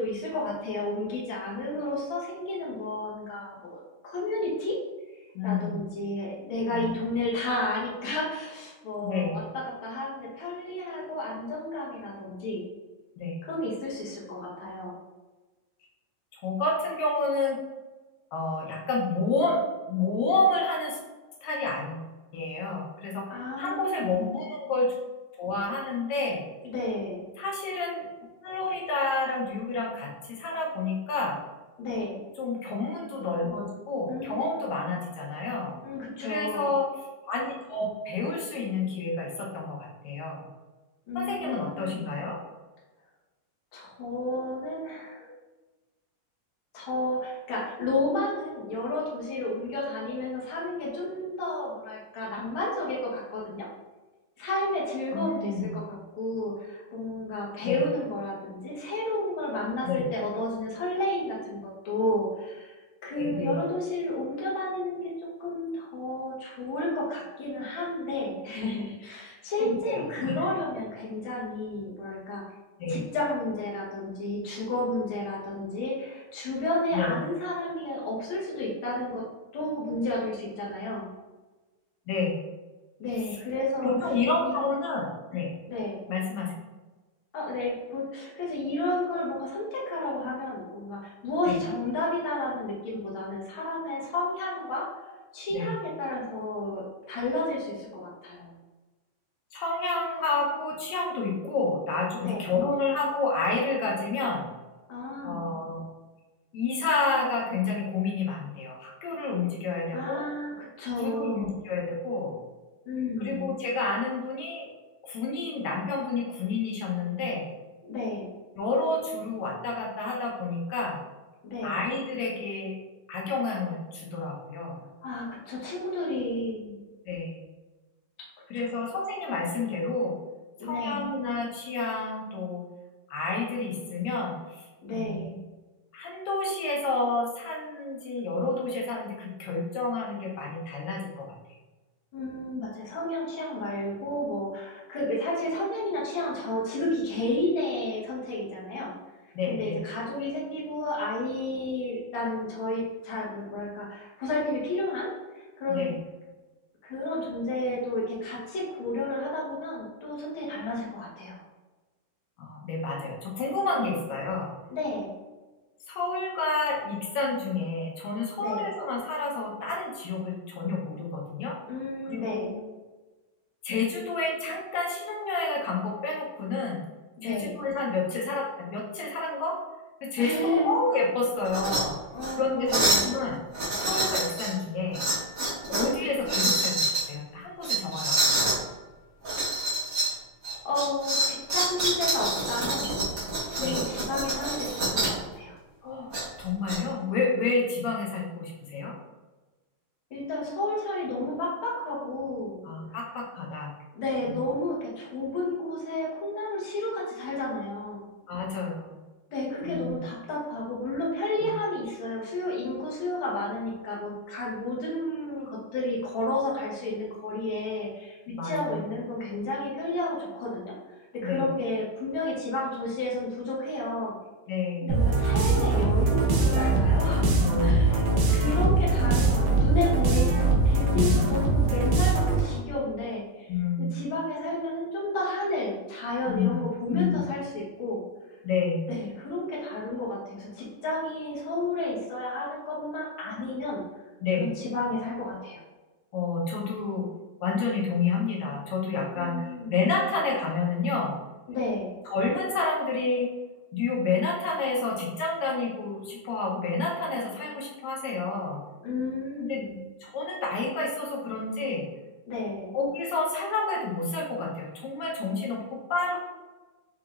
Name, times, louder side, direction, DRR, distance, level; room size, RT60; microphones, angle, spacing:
voice 1, 0.0-4.8 5.4-12.6 13.4-15.0 23.3-24.1 26.6-27.3 31.8-32.2 34.1-34.5 35.8-36.7 41.1-42.1 43.7-45.2 46.7-53.7 54.4-62.8 63.0-72.4 72.9-79.2 79.5-81.1 83.0-83.9 84.4-84.7 85.7-86.0 87.3-94.8 95.3-98.5 102.2-102.5 104.9-105.5 109.9-111.6 112.8-113.5 117.8-118.3 121.4-121.8 125.0-126.8 128.2-128.3 128.5-128.6 130.6-131.1 134.8-135.4 142.1-148.9 149.5-155.9 156.8-161.5 163.8-163.9 164.7-165.1 168.4-168.6 171.7-172.6 177.2-177.6 180.2-180.7 182.1-183.1 190.6-193.0 193.5-195.6 200.1-202.6 203.9-208.1 209.3-224.1 224.8-228.0 228.3-233.5 233.8-238.0 238.9-243.8 244.3-245.6 249.1-249.8 251.5-252.0 258.8-259.9 262.3-262.8, left 2 dB, 55° left, -5 dB, 1.5 m, -32 dB
voice 2, 5.4-5.8 6.7-6.9 9.0-9.4 13.2-13.4 16.4-17.6 18.3-21.0 21.4-22.0 22.3-23.3 23.6-24.9 25.3-26.5 27.4-28.1 28.4-31.4 32.4-35.7 36.2-36.9 37.2-40.5 41.2-42.4 45.2-45.3 55.1-55.8 57.6-57.9 59.8-60.1 63.2-63.6 69.6-70.4 72.8-73.0 76.9-77.2 82.1-82.4 83.8-85.5 86.1-86.5 91.5-91.6 95.5-95.7 99.5-104.5 105.2-105.8 106.5-110.3 111.0-112.4 113.2-114.7 115.0-117.5 118.6-121.0 121.6-122.7 123.1-124.9 127.1-127.4 128.5-130.2 130.6-132.6 133.1-135.2 135.9-141.3 149.3-149.8 155.7-156.0 157.7-157.8 159.1-159.2 162.4-164.6 165.9-171.6 172.1-172.5 173.6-176.8 177.2-179.6 180.0-182.0 182.3-183.4 183.8-185.1 185.7-188.4 193.6-193.8 195.8-196.1 196.4-199.0 202.6-203.7 204.2-204.4 208.3-209.0 209.6-210.0 211.4-211.5 218.3-218.9 221.2-221.5 224.5-224.9 227.4-228.7 230.4-230.5 230.9-231.3 233.5-234.0 236.3-236.6 236.9-237.2 238.4-238.9 244.2-244.5 246.1-247.1 247.4-251.2 252.1-253.3 253.7-258.6 259.4-259.6 260.0-261.9 262.7-266.2, left 3 dB, 85° left, -3 dB, 2.7 m, -29 dB
sound 1, 181.4-181.8 182.2-182.3 182.7-183.1 183.5-184.5 184.9-185.9 186.2-187.0 187.6-188.6 189.2-190.1 190.4-195.2 196.1-196.8, right 1 dB, 45° right, 1.4 m, -27 dB
sound 2, 224.9-232.6, right 2 dB, 75° right, 1.6 m, -22 dB
6.9 x 2.9 x 2.4 m, 1.2 s
omnidirectional pair, 3.8 m